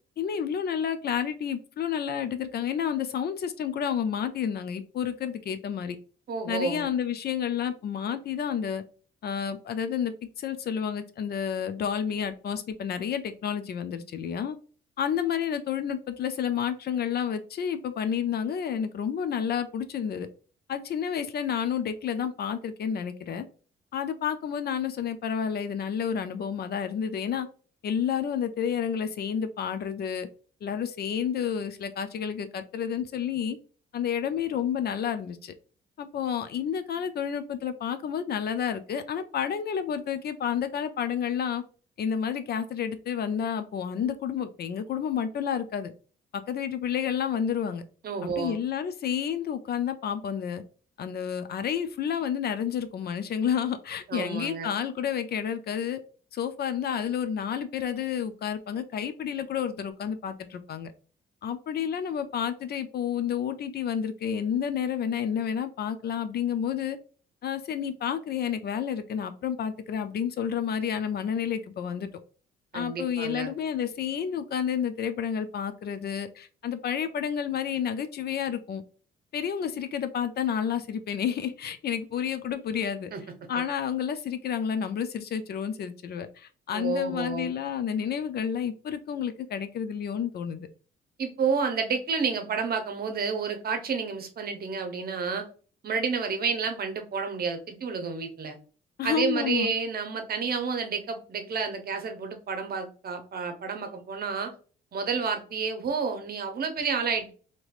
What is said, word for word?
என்ன இவ்ளோ நல்லா கிளாரிட்டி இவ்ளோ நல்லா எடுத்திருக்காங்க. ஏன்னா, அந்த சவுண்ட் சிஸ்டம் கூட அவங்க மாத்தியிருந்தாங்க. இப்போ இருக்கிறதுக்கு ஏத்த மாரி. ஓஹோ! நெறைய அந்த விஷயங்கள்லாம் இப்ப மாத்தி தான் அந்த அ அதாவது இந்த பிக்சல்ஸ் சொல்லுவாங்க. அந்த டால்மி, அட்மாஸ்ன்னு இப்ப நெறைய டெக்னாலஜி வந்துருச்சு இல்லையா? அந்த மாரி அந்த தொழில்நுட்பத்துல சில மாற்றங்கள்லாம் வச்சு இப்ப பண்ணியிருந்தாங்க. எனக்கு ரொம்ப நல்லா புடிச்சிருந்தது. அது சின்ன வயசுல நானும் டெக்ல தான் பார்த்துருக்கேன்னு நெனைக்கிறேன். அது பார்க்கும்போது நானும் சொன்னேன், பரவால்ல இது நல்ல ஒரு அனுபவமா தான் இருந்தது. ஏன்னா, எல்லாரும் அந்த திரையரங்குல சேர்ந்து பாடுறது, எல்லாரும் சேர்ந்து சில காட்சிகளுக்கு கத்துறதுன்னு சொல்லி, அந்த இடமே ரொம்ப நல்லா இருந்துச்சு. அப்போ இந்த கால தொழில்நுட்பத்தில பார்க்கும்போது நல்லா தான் இருக்கு. ஆனா படங்கள பொறுத்தவரைக்கும் இப்ப அந்த கால படங்கள்லாம் இந்த மாதிரி கேசட் எடுத்து வந்தா, அப்போ அந்த குடும்பம் இப்ப எங்க குடும்பம் மட்டும்லாம் இருக்காது. பக்கத்து வீட்டு பிள்ளைகள்லாம் வந்துருவாங்க. ஓஹோ! அப்படியே எல்லாரும் சேர்ந்து உட்கார்ந்து தான் பார்ப்போம். அந்த அந்த அறை ஃபுல்லா வந்து நெறஞ்சிருக்கும் மனுஷங்களா. எங்கேயும் ஆமாங்க. கால் கூட வைக்க இடம் இருக்காது. சோஃபா இருந்தா அதுல ஒரு நாலு பேராவது உட்கார்ப்பாங்க. கைப்பிடியில கூட ஒருத்தர் உட்கார்ந்து பார்த்துட்டு இருப்பாங்க. அப்படிலாம் நம்ம பார்த்துட்டு இப்போ இந்த ஓடிடி வந்திருக்கு. எந்த நேரம் வேணா, என்ன வேணா பார்க்கலாம் அப்படிங்கும்போது, அ சரி நீ பார்க்குறியா? எனக்கு வேலை இருக்கு. நான் அப்புறம் பார்த்துக்கிறேன் அப்படின்னு சொல்ற மாரியான மனநிலைக்கு இப்ப வந்துட்டோம். அப்போ கண்டிப்பாங்க. எல்லாருமே அத சேர்ந்து உட்கார்ந்து இந்த திரைப்படங்கள் பார்க்குறது, அந்த பழைய படங்கள் மாரி நகைச்சுவையா இருக்கும். பெரியவங்க சிரிக்கிறத பார்த்தா நான்லாம் சிரிப்பேனே! எனக்கு புரிய கூட புரியாது. ஆனா அவங்கலாம் சிரிக்கிறாங்களா, நம்மளும் சிரிச்சு வச்சுருவோம்னு சிரிச்சுருவேன். அந்த ஓஹோ! மாதிரிலாம் அந்த நினைவுகள்லாம் இப்ப இருக்கவங்களுக்கு கிடைக்கிறது இல்லையோன்னு தோணுது. இப்போ அந்த டெக்ல நீங்க படம் பார்க்கும்போது, ஒரு காட்சிய நீங்க மிஸ் பண்ணிட்டீங்க அப்டின்னா, முன்னாடி நம்ம ரிவைண்ட்லாம் பண்ணிட்டு போட முடியாது. திட்டு விழுகும் வீட்ல. அதே மாரி ஆமாமா. நம்ம தனியாவும் அந்த டெக்க டெக்ல அந்த கேசட் போட்டு படம் பார்க்க ப படம் பார்க்க போனா, முதல் வார்த்தையே, "ஓ! நீ அவ்ளோ பெரிய ஆளாயிட்ட"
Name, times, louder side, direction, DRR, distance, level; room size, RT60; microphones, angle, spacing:
voice 1, 0.2-6.0 6.5-8.8 9.2-14.6 15.0-20.3 20.7-23.5 23.9-27.5 27.8-30.3 30.6-33.6 33.9-35.5 36.0-41.6 42.0-45.9 46.3-47.8 48.2-50.6 51.0-56.0 56.3-60.9 61.4-67.0 67.4-72.1 72.7-78.8 79.3-83.1 83.5-90.7 99.0-99.7, left 8 dB, 55° left, 10 dB, 0.5 m, -30 dB
voice 2, 6.3-6.9 48.0-48.6 54.1-54.7 72.7-73.5 83.1-83.2 86.7-87.5 91.2-95.5 95.8-98.6 99.0-104.5 104.9-107.3, right 5 dB, 50° right, 6 dB, 0.8 m, -30 dB
3.1 x 2.9 x 2.4 m, 0.39 s
cardioid pair, 90°, 20 cm